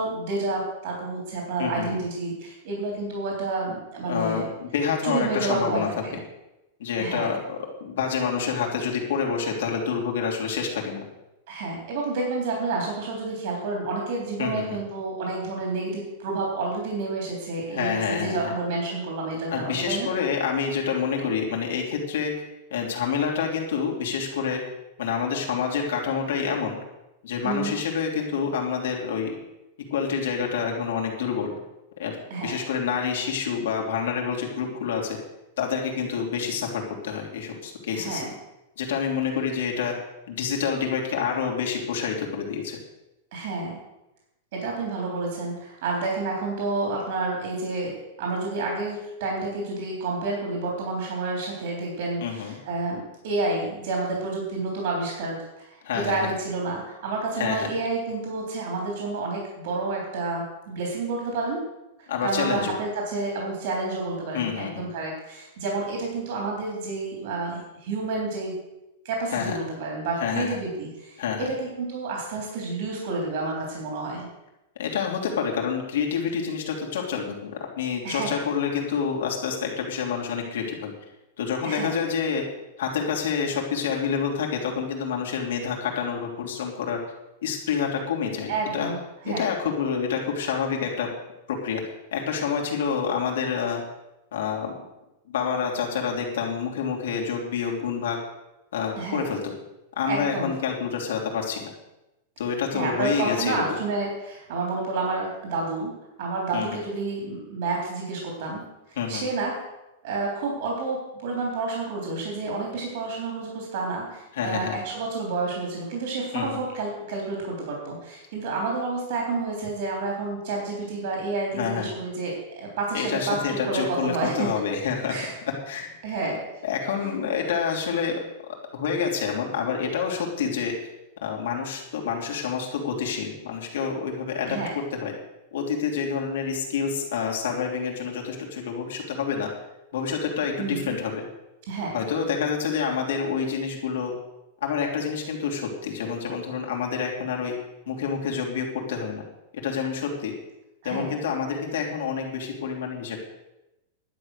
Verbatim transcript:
Data, তারপর হচ্ছে আপনার হুম, হুম। আইডেন্টিটি এগুলা কিন্তু একটা আ মানে বেহাত হওয়ার চুরি একটা হয়ে যাওয়ার ভয় সম্ভাবনা থাকে। থাকে। যে একটা হ্যাঁ। আ বাজে মানুষের হাতে যদি পড়ে বসে তাহলে দুর্ভোগের আসলে শেষ থাকে না। হ্যাঁ, এবং দেখবেন যে আপনার আশেপাশেও যদি খেয়াল করেন অনেকের হুম, জীবনে হুম, হুম। কিন্তু অনেক ধরনের নেগেটিভ প্রভাব অলরেডি নেমে এসেছে এই হ্যাঁ, হচ্ছে হ্যাঁ, যেটা হ্যাঁ। আমরা মেনশন করলাম এটার আর কারণে, বিশেষ তাই না? করে আমি যেটা মনে করি মানে এই ক্ষেত্রে অ্যা ঝামেলাটা কিন্তু বিশেষ করে মানে আমাদের সমাজের কাঠামোটাই এমন যে মানুষ হুম, হিসেবে কিন্তু আমাদের ওই ইকুয়ালিটির জায়গাটা এখনো অনেক দুর্বল। অ্যা হ্যাঁ, বিশেষ করে নারী, শিশু বা ভালনারেবল যে গ্রুপগুলো আছে তাদেরকে কিন্তু বেশি সাফার করতে হয় এই সমস্ত কেসেসে। হ্যাঁ, যেটা আমি মনে করি যে এটা ডিজিটাল ডিভাইডকে আরো বেশি প্রসারিত করে দিয়েছে। হ্যাঁ। এটা আপনি ভালো বলেছেন। আর দেখেন এখন তো আপনার এই যে আমরা যদি আগের টাইমটাকে যদি কম্পেয়ার করি বর্তমান সময়ের সাথে দেখবেন হুম, হুম। অ্যা এআই যে আমাদের প্রযুক্তির নতুন আবিষ্কার, হ্যাঁ, এটা হ্যাঁ, আগে হ্যাঁ। ছিল না। আমার কাছে মনে হ্যাঁ, হয় হ্যাঁ। এআই কিন্তু হচ্ছে আমাদের জন্য অনেক বড় একটা ব্লেসিং বলতে পারেন। আবার কারণ আমার চ্যালেঞ্জও। হাতের কাছে এবং চ্যালেঞ্জও বলতে পারেন। হুম, হুম, হুম। একদম কারেক্ট। যেমন এটা কিন্তু আমাদের যেই আ হিউম্যান যেই হ্যাঁ, ক্যাপাসিটি হ্যাঁ। বলতে পারেন বা হ্যাঁ, হ্যাঁ, হ্যাঁ। ক্রিয়েটিভিটি হ্যাঁ, হ্যাঁ। এটাকে কিন্তু আস্তে, আস্তে রিডিউস করে দেবে আমার কাছে মনে হয়। এটা হতে পারে কারণ ক্রিয়েটিভিটি জিনিসটা তো চর্চার ব্যাপার। আপনি চর্চা হ্যাঁ, করলে কিন্তু আস্তে, আস্তে একটা বিষয়ে মানুষ অনেক ক্রিয়েটিভ হয়। তো যখন দেখা হ্যাঁ, যায় যে হাতের কাছে সবকিছু এভেইলেবল থাকে তখন কিন্তু মানুষের মেধা খাটানোর বা পরিশ্রম করার স্পৃহাটা কমে যায়। এটা একদম। এটা হ্যাঁ, খুব এটা খুব স্বাভাবিক একটা প্রক্রিয়া। একটা সময় ছিল আমাদের আ আ বাবারা, চাচারা দেখতাম মুখে, মুখে যোগ, বিয়োগ, গুণ, ভাগ আ করে হ্যাঁ, ফেলত। আমরা একদম। এখন ক্যালকুলেটর ছাড়া তা পারছি না। তো এটা তো হ্যাঁ, আপনার হয়েই কথা গেছে না এরকম। শুনে আমার মনে পড়লো আমার দাদু। আমার হুম, দাদুকে হুম। যদি ম্যাথ জিজ্ঞেস করতাম, হুম, হুম। সে না আ খুব অল্প পরিমাণ পড়াশোনা করেছিল। সে যে অনেক বেশি পড়াশোনা করেছে তা না। হ্যাঁ, আ হ্যাঁ, হ্যাঁ। একশো বছর বয়স হয়েছিল। কিন্তু সে হুম, হুম। ফটাফট ক্যাল ক্যালকুলেট করতে পারত। কিন্তু আমাদের অবস্থা এখন হয়েছে যে আমরা এখন ChatGPT বা এআই কে হ্যাঁ, জিজ্ঞেস হ্যাঁ। করি যে এ পাঁচ এর সাথে এটার পাঁচ সাথে যোগ এটা করলে যোগ কত করলে হয়? কত হবে? হ্যাঁ, এখন এটা আসলে আ হয়ে গেছে এমন। আবার এটাও সত্যি যে আ মানুষ তো মানুষের সমাজ তো গতিশীল। মানুষকেও ওইভাবে অ্যাডাপ্ট হ্যাঁ, করতে হয়। অতীতে যে ধরনের স্কিলস আ সারভাইভিং এর জন্য যথেষ্ট ছিল, ভবিষ্যতে হবে না। ভবিষ্যতেরটা একটু হুম, ডিফারেন্ট হবে। হ্যাঁ, হয়তো দেখা যাচ্ছে যে আমাদের ওই জিনিসগুলো আবার একটা জিনিস কিন্তু সত্যি। যেমন, যেমন ধরুন আমাদের এখন আর ওই মুখে, মুখে যোগ বিয়োগ করতে হয় না। এটা যেমন সত্যি, তেমন হ্যাঁ, কিন্তু আমাদের কিন্তু এখন অনেক বেশি পরিমাণে হিসাব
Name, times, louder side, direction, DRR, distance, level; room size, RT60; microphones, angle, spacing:
voice 1, 0.0-4.5 5.0-6.2 7.0-7.3 11.5-20.1 27.4-27.8 32.3-32.6 37.9-38.3 43.3-43.8 44.5-61.6 62.0-68.5 69.0-74.3 78.0-78.3 81.6-81.9 88.5-89.0 89.2-89.5 99.0-99.3 100.1-100.5 102.7-105.9 106.2-109.5 110.0-124.5 125.1-125.4 126.0-126.5 134.5-134.7 140.6-140.9 141.7-141.9 150.8-151.1, right 3 dB, 50° right, -1 dB, 3.6 m, -29 dB
voice 2, 1.6-2.0 4.0-5.9 6.8-11.0 14.4-14.8 17.7-18.5 19.5-22.4 22.7-24.6 25.0-26.8 27.2-29.3 29.9-31.5 32.0-32.2 32.4-35.2 35.6-38.3 38.8-39.9 40.3-42.8 52.2-52.6 55.8-56.3 57.4-57.7 62.1-62.7 64.3-64.9 69.3-69.6 70.2-70.6 71.2-71.5 74.8-80.9 81.4-82.5 82.8-87.0 87.4-88.9 89.3-91.1 91.5-91.8 92.1-93.8 94.3-94.8 95.3-98.2 98.7-99.5 100.0-101.7 102.4-103.6 106.5-106.8 109.0-109.2 114.3-114.7 116.3-116.6 121.6-121.9 122.9-125.1 125.7-126.0 126.6-128.2 128.7-130.9 131.2-135.1 135.5-139.5 139.9-141.2 141.9-144.1 144.6-147.5 147.9-149.2 149.5-150.3 150.8-153.2, left 6 dB, 70° left, -1 dB, 3.1 m, -28 dB
11.5 x 9.2 x 6.7 m, 0.94 s
supercardioid pair, 180°, 0 cm